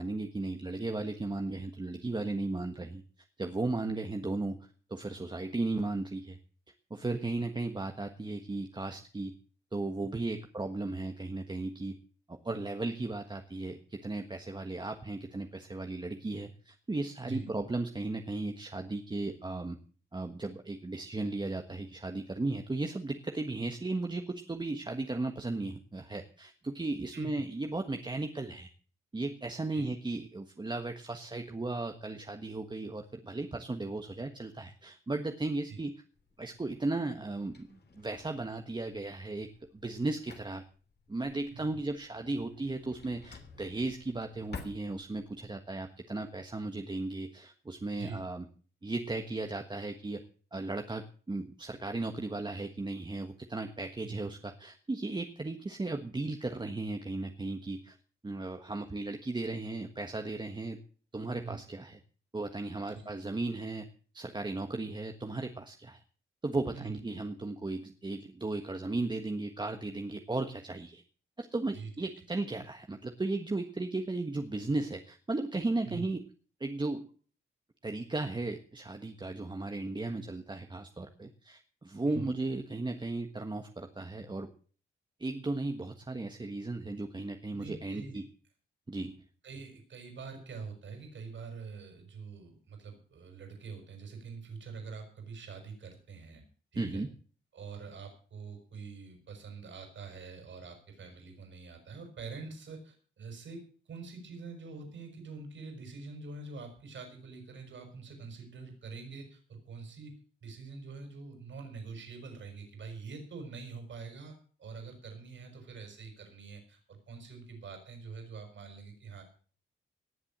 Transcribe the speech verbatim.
मानेंगे कि नहीं, लड़के वाले के मान गए हैं तो लड़की वाले नहीं मान रहे हैं। जब वो मान गए हैं दोनों तो फिर सोसाइटी नहीं मान रही है। और फिर कहीं न कहीं बात आती है कि कास्ट की, तो वो भी एक प्रॉब्लम है कहीं न कहीं कि और लेवल की बात आती है, कितने पैसे वाले आप हैं, कितने पैसे वाली लड़की है। तो ये सारी जी, प्रॉब्लम्स कहीं न कहीं एक शादी के अम, अ, जब एक डिसीज़न लिया जाता है कि शादी करनी है, तो ये सब दिक्कतें भी हैं। इसलिए मुझे कुछ तो भी शादी करना पसंद नहीं है, क्योंकि इसमें ये बहुत मैकेनिकल है। ये ऐसा नहीं है कि लव एट फर्स्ट साइट हुआ, कल शादी हो गई और फिर भले ही परसों डिवोर्स हो जाए, चलता है। बट द थिंग इज़ जी, कि इसको इतना अ, वैसा बना दिया गया है एक बिज़नेस की तरह। मैं देखता हूँ कि जब शादी होती है तो उसमें दहेज की बातें होती हैं, उसमें पूछा जाता है आप कितना पैसा मुझे देंगे? उसमें जी, अ, ये तय किया जाता है कि अ, लड़का उम, सरकारी नौकरी वाला है कि नहीं है, वो कितना पैकेज है उसका। ये एक तरीके से अब डील कर रहे हैं कहीं न कहीं कि अ, हम अपनी लड़की दे रहे हैं, पैसा दे रहे हैं, तुम्हारे पास क्या है? वो बताएँगे हमारे जी, पास ज़मीन है, सरकारी नौकरी है, तुम्हारे पास क्या है? तो वो बताएँगे जी, कि हम तुमको एक एक दो एकड़ ज़मीन दे देंगे, कार दे देंगे और क्या चाहिए? अरे तो मैं जी, ये चल क्या रहा है? मतलब तो ये जो एक तरीके का एक जो बिज़नेस है, मतलब कहीं न हुँ, कहीं एक जो तरीका है शादी का जो हमारे इंडिया में चलता है ख़ास तौर पे, वो हुँ, मुझे कहीं न कहीं टर्न ऑफ करता है और एक दो नहीं बहुत सारे ऐसे रीज़न्स हैं जो कहीं न कहीं मुझे नहीं ये एंटी जी, कई कई बार क्या होता है कि कई बार अ, जो मतलब अ, लड़के होते हैं जैसे कि इन फ्यूचर अगर आप कभी शादी करते हैं, हुँ, ठीक है? हुँ, और आपको कोई पसंद आता है और आपके फैमिली को नहीं आता है और पेरेंट्स अ, से कौन-सी चीज़ें जो होती हैं कि जो उनके डिसीज़न जो हैं, जो आपकी शादी को लेकर हैं, जो आप उनसे कंसिडर करेंगे और कौन-सी डिसीज़न जो है, जो नॉन नेगोशिएबल रहेंगे कि भाई ये तो नहीं हो पाएगा और अगर करनी है तो फिर ऐसे ही करनी है और कौन-सी उनकी बातें जो है, जो आप मान लेंगे कि हाँ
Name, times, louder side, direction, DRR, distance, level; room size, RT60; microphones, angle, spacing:
voice 1, 0.0-3.0 3.4-4.6 4.9-6.4 6.9-9.3 9.7-11.9 12.3-19.8 20.1-28.7 29.1-35.9 36.4-40.6 41.1-48.5 48.8-50.2 50.5-58.0 58.2-60.8 61.1-62.0 62.3-63.9 64.1-66.0 66.4-71.0 71.4-76.2 76.6-77.1 77.8-84.5 85.2-88.2 88.9-89.1 96.8-97.1, right 2 dB, 20° right, 5 dB, 1.4 m, -36 dB
voice 2, 27.1-27.4 29.7-29.9 35.7-35.8 41.5-41.6 47.9-48.2 54.0-54.2 61.4-61.6 62.9-63.0 66.7-67.0 71.7-71.9 75.8-76.1 82.1-82.3 87.5-88.2 89.4-96.4 96.7-97.0 97.5-103.6 103.9-110.1 110.4-114.3 114.6-119.2, right 4 dB, 70° right, 5 dB, 6.0 m, -45 dB
Drawer open or close, 36.1-45.5, left 4 dB, 55° left, 3.3 m, -53 dB
19.0 x 7.3 x 7.4 m, 0.42 s
cardioid pair, 90°, 20 cm